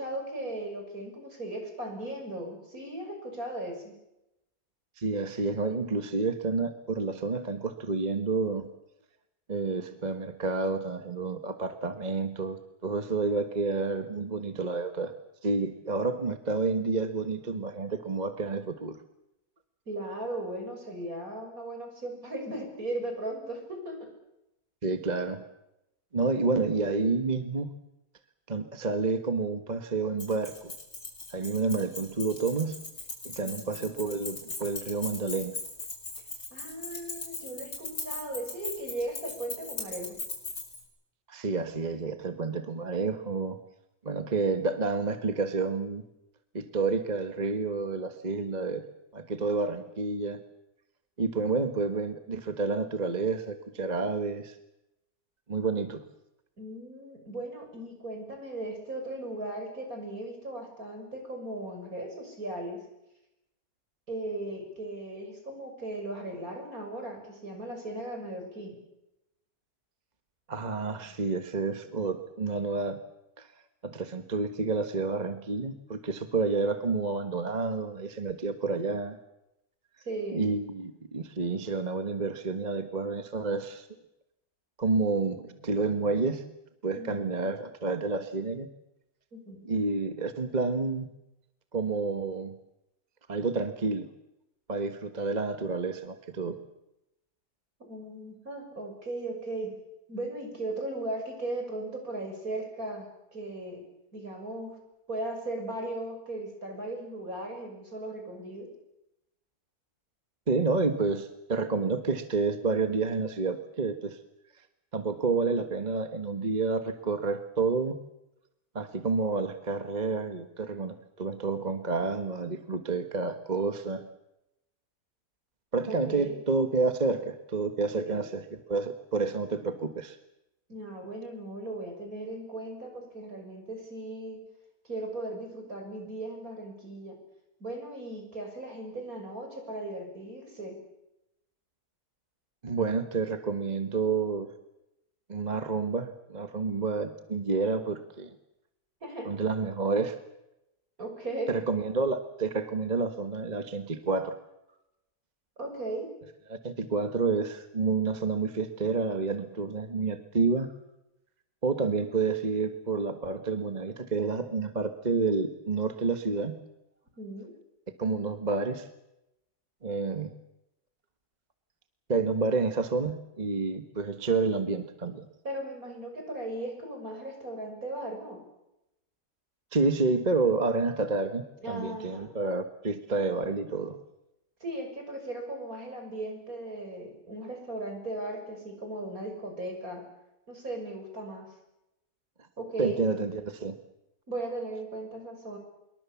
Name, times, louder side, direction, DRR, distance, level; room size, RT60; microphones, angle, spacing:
voice 1, 0.0-3.9 19.9-24.1 33.4-33.8 36.5-40.2 56.6-62.8 64.1-68.8 80.0-80.4 86.9-87.3 89.3-89.7 97.8-99.8 100.1-103.8 104.1-104.7 105.1-108.7 125.9-126.4 128.1-128.2 130.7-134.4 134.8-137.2 137.6-140.8 149.0-149.3 151.0-151.5 155.6-156.1 167.2-167.5 175.4-178.4 181.6-182.3 184.6-190.1 190.5-191.5 192.6-193.2 194.3-195.6, right 1 dB, 65° right, 4 dB, 7.0 m, -37 dB
voice 2, 5.0-8.7 9.5-15.1 15.4-19.0 24.8-25.4 26.1-27.7 28.5-30.7 31.3-32.8 33.2-35.5 41.3-43.6 44.0-46.0 46.5-48.8 49.1-50.4 51.2-54.6 55.5-56.0 70.5-73.0 73.4-73.5 73.8-79.2 80.3-83.9 84.8-86.5 86.8-88.7 89.6-91.1 91.7-92.6 93.3-94.1 94.7-96.6 110.5-114.2 114.9-118.0 118.7-124.1 125.7-128.4 128.7-130.2 142.6-144.5 145.3-148.3 149.2-150.2 151.5-154.3 156.5-160.7 161.6-166.6 168.0-168.9 169.8-170.3 172.1-175.2 179.7-184.0 192.8-193.7, right 4 dB, 30° right, 8 dB, 1.5 m, -29 dB
Keys jangling, 30.2-40.8, left 3 dB, 90° left, 6.5 m, -39 dB
26.5 x 22.5 x 7.2 m, 0.87 s
omnidirectional pair, 1.6 m